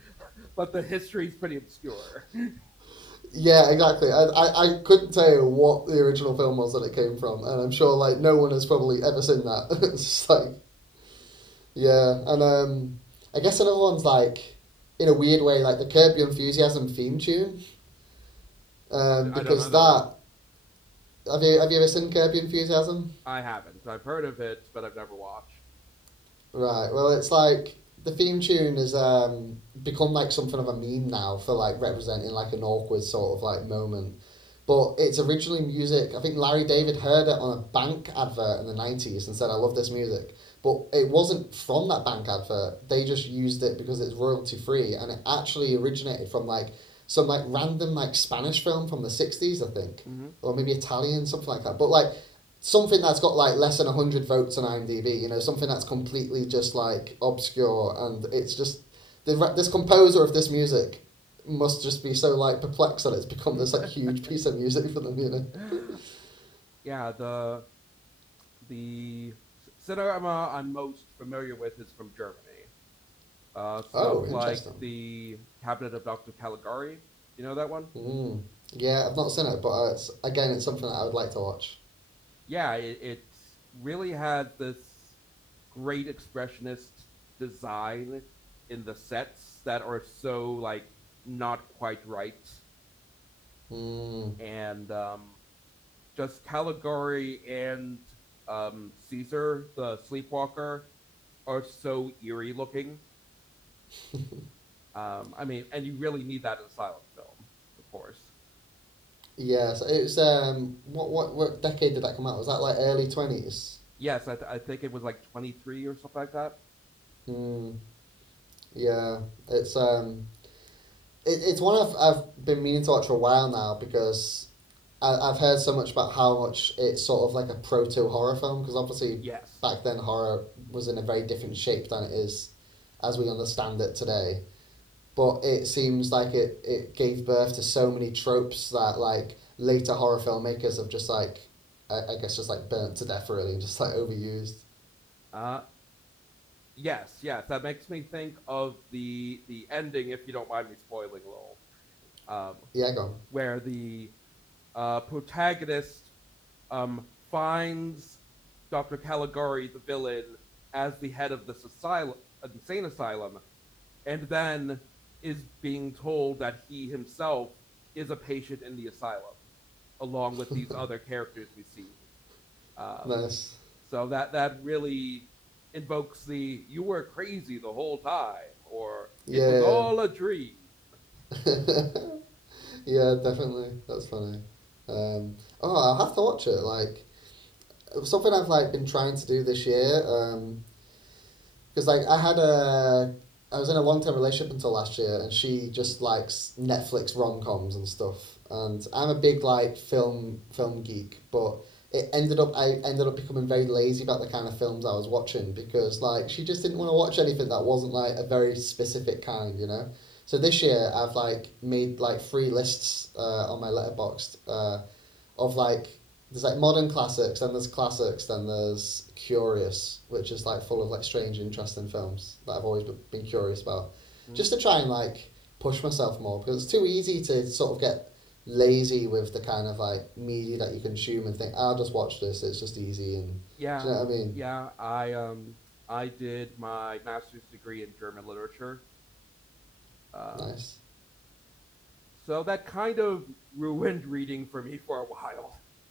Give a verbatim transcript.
but the history's pretty obscure. Yeah, exactly. I, I I couldn't tell you what the original film was that it came from, and I'm sure like no one has probably ever seen that. It's just like, yeah, and um, I guess another one's like, in a weird way, like the Curb Your Enthusiasm theme tune. Um, because that, that have you have you ever seen Curb Your Enthusiasm? I haven't. I've heard of it, but I've never watched. Right. Well, it's like. The theme tune has um, become like something of a meme now for like representing like an awkward sort of like moment. But it's originally music. I think Larry David heard it on a bank advert in the nineties and said, I love this music. But it wasn't from that bank advert. They just used it because it's royalty free. And it actually originated from like some like random like Spanish film from the sixties, I think. Mm-hmm. Or maybe Italian, something like that. But like something that's got like less than one hundred votes on IMDb, you know, something that's completely just like obscure, and it's just the this composer of this music must just be so like perplexed that it's become this like huge piece of music for them, you know. Yeah, the the cinema I'm most familiar with is from Germany. Uh, so oh, like the Cabinet of Doctor Caligari, you know that one? Mm. Yeah, I've not seen it, but uh, it's, again, it's something that I would like to watch. Yeah, it, it really had this great expressionist design in the sets that are so, like, not quite right. Mm. And um, just Caligari and um, Caesar, the sleepwalker, are so eerie looking. um, I mean, and you really need that in a silent film, of course. Yes, it was. Um, what what what decade did that come out? Was that like early twenties? Yes, I, th- I think it was like twenty three or something like that. Hmm. Yeah, it's um, it, it's one I've I've been meaning to watch for a while now because I I've heard so much about how much it's sort of like a proto horror film, because obviously yes. back then horror was in a very different shape than it is as we understand it today. But it seems like it, it gave birth to so many tropes that like later horror filmmakers have just like, I, I guess just like burnt to death really, just like overused. Uh, yes, yes. That makes me think of the the ending, if you don't mind me spoiling a little. Um, yeah, go on. Where the uh, protagonist um, finds Doctor Caligari, the villain, as the head of this asylum, insane asylum, and then is being told that he himself is a patient in the asylum, along with these other characters we see. Um, nice. So that that really invokes the "you were crazy the whole time" or "it yeah. was all a dream." Yeah, definitely. That's funny. Um, oh, I'll have to watch it. Like something I've like been trying to do this year. Um, because like I had a. I was in a long-term relationship until last year, and she just likes Netflix rom-coms and stuff. And I'm a big like film film geek, but it ended up I ended up becoming very lazy about the kind of films I was watching because like she just didn't want to watch anything that wasn't like a very specific kind, you know. So this year I've like made like three lists uh, on my Letterboxd uh, of like there's like modern classics, then there's classics, then there's curious, which is like full of like strange, interesting films that I've always been curious about. Mm. Just to try and like push myself more, because it's too easy to sort of get lazy with the kind of like media that you consume and think, I'll just watch this, it's just easy. And yeah, do you know what I mean? Yeah, I um I did my master's degree in German literature. Uh, nice. So that kind of ruined reading for me for a while.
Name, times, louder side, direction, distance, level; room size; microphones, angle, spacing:
voice 1, 0.0-2.5 19.2-20.0 23.3-25.6 50.1-50.3 63.5-63.9 65.5-66.0 66.8-67.6 68.7-69.3 69.6-72.7 73.5-77.0 77.4-77.9 82.5-85.1 85.8-87.0 87.4-88.2 88.7-90.8 91.3-92.6 94.4-95.4 96.2-98.0 98.5-100.8 101.5-103.0 104.9-107.3 107.9-108.3 114.0-116.5 129.2-129.6 145.3-145.6 146.8-151.5 152.3-152.5 153.3-154.1 154.7-156.0 156.7-157.0 157.3-158.2 158.7-160.4 160.7-162.2 162.4-163.4 164.1-164.8 165.2-167.5 168.0-169.3 170.0-171.9 172.8-173.1 173.9-175.2 175.7-180.5 181.4-181.5 195.8-196.0 224.3-224.5 233.6-233.9 234.3-235.5 235.9-238.8 240.1-240.5 242.2-245.6, right 1 dB, 5° right, 0.5 m, -34 dB
voice 2, 3.0-10.5 11.1-11.3 11.8-12.9 13.3-14.5 15.0-17.7 18.9-20.1 21.3-23.1 26.5-27.6 28.0-29.5 29.8-34.1 34.7-49.9 50.4-52.3 52.6-58.7 59.3-60.9 61.4-65.5 65.7-66.3 73.9-74.5 77.9-78.4 78.7-81.7 93.7-94.3 103.9-104.4 109.4-113.8 117.3-117.7 118.7-120.2 121.2-124.4 125.0-129.2 129.6-132.5 133.0-134.4 135.2-139.3 139.6-141.4 141.9-144.5 152.7-153.1 173.0-173.5 179.3-179.8 181.3-182.2 182.5-184.4 184.9-185.3 185.6-186.9 187.9-190.6 191.8-193.1 193.5-201.6 201.9-209.9 210.3-214.8 215.4-215.9 216.3-222.8 223.1-223.8 224.3-225.3 225.6-228.0 228.5-233.3 233.8-234.3 240.3-240.7, right 1 dB, 25° right, 1.5 m, -25 dB
9.5 x 8.7 x 6.1 m
head